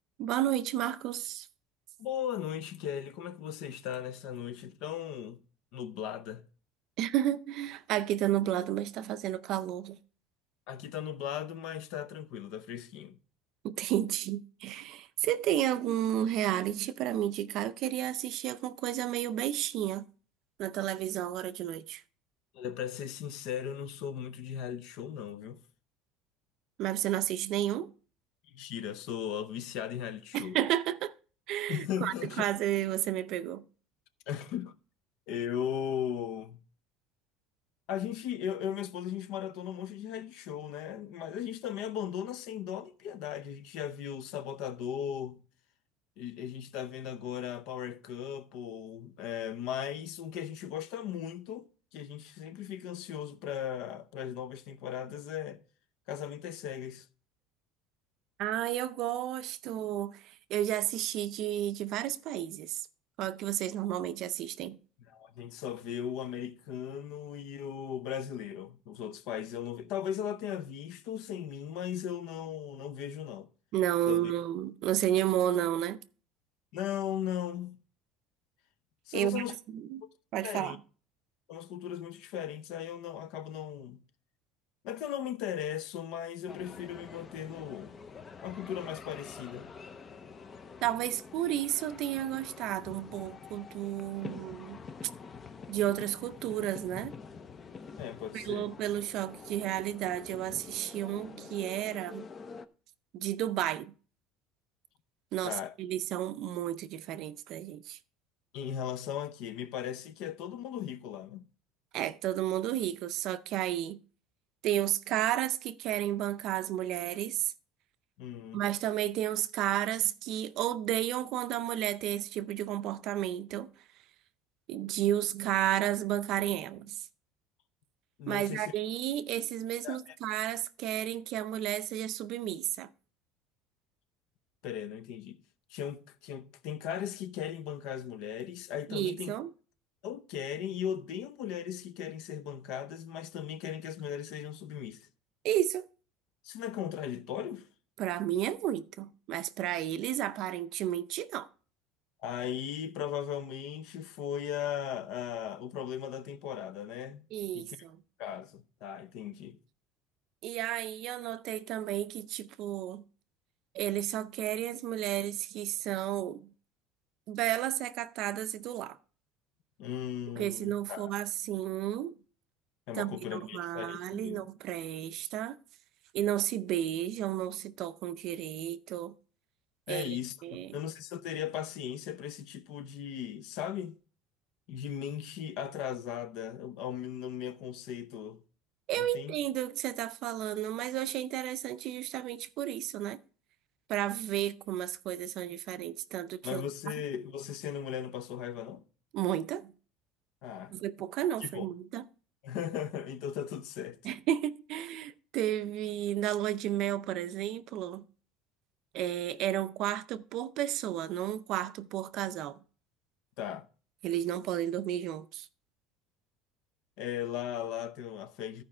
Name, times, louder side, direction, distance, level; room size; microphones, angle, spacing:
voice 1, 0.2-1.5 7.0-10.0 13.6-20.1 20.6-22.0 26.8-27.9 30.3-31.1 31.5-33.6 58.4-62.9 63.2-64.8 73.7-76.0 79.1-79.4 79.7-80.0 80.3-80.8 90.8-94.8 95.7-97.1 98.3-102.3 103.1-103.9 105.3-108.0 111.9-114.0 114.6-117.5 118.5-123.7 124.7-127.1 128.3-132.9 138.9-139.5 145.4-145.9 148.0-151.5 157.3-158.0 160.4-163.0 163.7-166.5 167.3-169.0 170.4-172.1 172.9-175.6 176.1-179.1 179.9-180.2 180.4-180.8 188.9-193.2 193.9-196.7 199.1-199.7 200.7-202.1 204.0-208.1 208.9-212.6 214.0-215.5, right 12 dB, 45° right, 0.5 m, -32 dB
voice 2, 2.0-5.4 5.7-6.5 10.7-13.2 22.5-25.6 28.5-30.6 31.7-32.4 34.3-34.8 35.3-36.6 37.9-45.4 46.2-55.6 56.1-57.1 65.1-73.5 74.1-74.3 76.7-77.8 79.1-79.6 80.4-80.8 81.5-84.0 84.8-88.0 88.4-89.7 98.0-98.7 105.4-105.7 108.5-111.5 118.2-118.7 128.2-128.7 129.8-130.2 134.6-135.4 135.7-139.3 140.0-145.1 146.4-147.7 152.2-157.3 157.5-157.8 158.2-159.6 169.8-171.0 172.9-174.4 179.9-180.4 180.7-184.0 184.7-188.4 188.9-189.3 196.4-198.8 200.4-200.7 201.4-201.7 202.4-204.0 213.4-213.7 217.0-218.6, left 9 dB, 60° left, 0.7 m, -37 dB
sound 1, 86.5-102.7, left 5 dB, 20° left, 0.4 m, -47 dB
13.5 x 5.1 x 4.3 m
cardioid pair, 175°, 0 cm